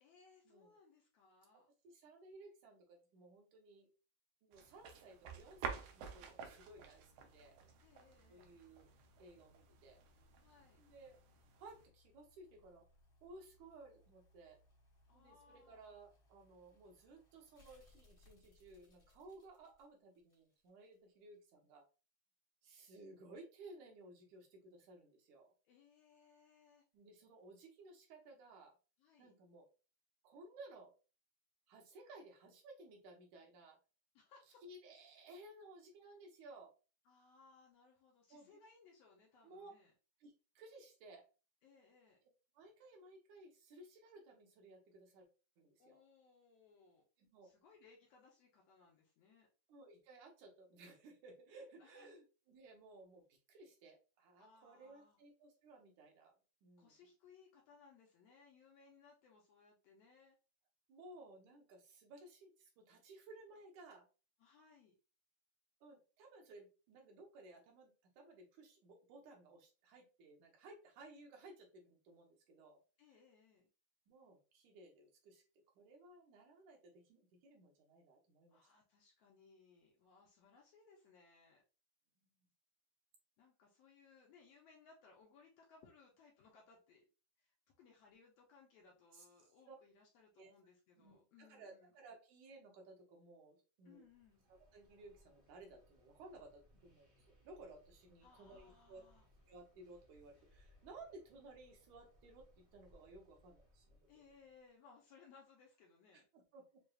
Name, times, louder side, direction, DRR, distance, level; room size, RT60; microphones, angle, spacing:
voice 1, 0.0-1.7 7.8-8.6 10.4-10.8 15.1-16.0 25.6-26.8 29.0-29.3 34.1-34.6 37.0-39.9 41.6-42.2 45.8-47.0 47.4-49.5 51.8-52.1 54.4-55.2 56.8-60.4 64.4-64.9 73.0-73.7 78.5-81.6 83.4-87.0 87.4-91.9 93.8-94.4 98.2-99.3 104.1-106.2, left 5 dB, 75° left, 0 dB, 1.5 m, -65 dB
voice 2, 1.8-3.9 4.4-7.6 8.3-8.9 9.2-10.0 10.8-11.2 11.6-12.8 13.2-14.6 15.1-21.8 22.6-25.5 26.9-28.8 29.2-29.7 30.2-31.0 31.7-33.8 34.6-36.7 38.3-38.5 39.4-39.7 40.2-41.2 42.5-45.3 45.6-46.0 47.2-47.5 49.7-53.2 53.5-57.0 60.9-64.1 65.8-72.8 74.1-75.4 75.8-78.6 89.1-89.2 89.7-89.8 90.4-90.5 91.0-94.0 94.5-99.0 99.5-104.1 106.1-106.8, right 2 dB, 70° right, 1 dB, 2.4 m, -58 dB
sound 1, 4.5-11.9, right 6 dB, 90° right, 1.4 m, -51 dB
sound 2, 5.3-21.0 21.3-21.4, left 3 dB, 40° left, 0.7 m, -71 dB
sound 3, 93.9-104.7, left 1 dB, 20° right, 0.5 m, -69 dB
6.5 x 2.4 x 2.3 m, 0.33 s
omnidirectional pair, 3.6 m